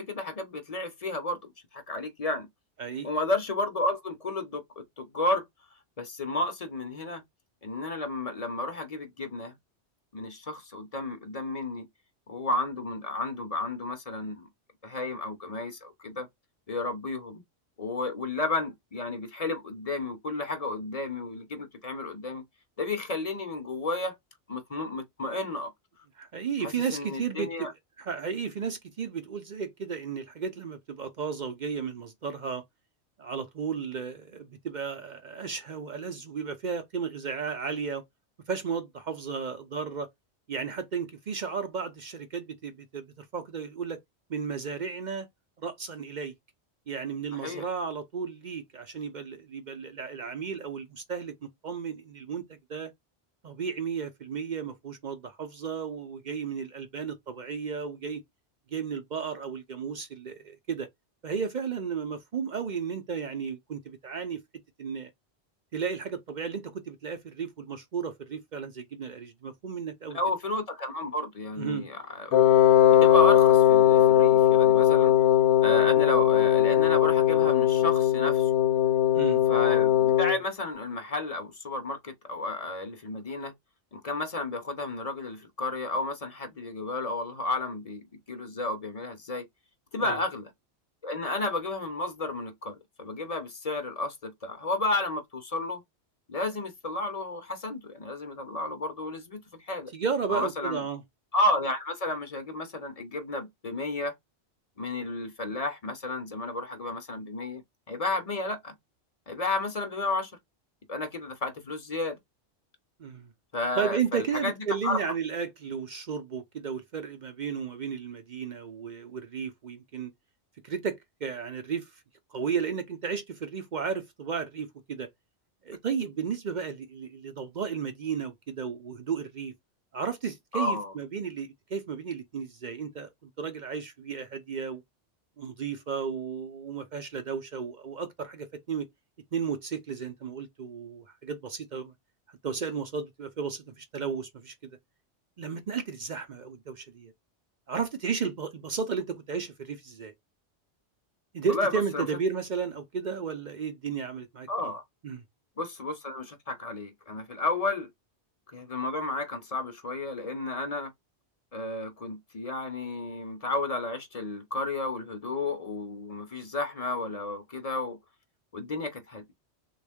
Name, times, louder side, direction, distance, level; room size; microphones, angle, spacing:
voice 1, 0.0-1.4 1.7-2.5 3.0-5.4 6.0-7.2 7.6-9.5 10.1-11.9 12.3-14.5 14.8-16.3 16.7-17.4 17.8-22.4 22.8-24.2 24.5-25.7 26.6-27.7 47.3-47.6 70.1-72.4 73.0-75.2 75.6-78.5 79.5-83.5 83.9-89.5 89.9-90.5 91.0-95.8 96.3-99.9 100.3-100.8 101.3-104.1 104.8-107.6 107.9-108.7 109.3-110.3 110.9-112.2 113.5-114.5 114.8-115.0 130.5-130.9 151.5-152.1 154.5-154.8 155.6-157.9 158.5-160.9 161.5-168.0 168.5-169.2, left 2 dB, 35° left, 0.8 m, -32 dB
voice 2, 2.8-3.1 26.2-32.6 33.2-38.0 38.5-40.1 40.5-44.0 44.3-45.3 45.6-46.3 46.9-52.9 53.4-58.2 58.7-60.9 61.2-64.4 64.8-65.1 65.7-70.2 71.6-71.9 79.1-79.4 90.0-90.2 99.9-101.0 113.0-113.3 113.8-120.1 120.6-121.9 122.3-125.1 125.6-129.5 129.9-134.8 135.4-138.9 139.3-141.9 142.4-144.5 145.4-147.1 147.7-150.1 151.3-154.5 155.0-155.2, right 6 dB, 50° right, 0.6 m, -34 dB
Wind instrument woodwind instrument, 72.3-80.4, left 11 dB, 75° left, 0.9 m, -20 dB
3.5 x 2.4 x 3.5 m
omnidirectional pair, 1.2 m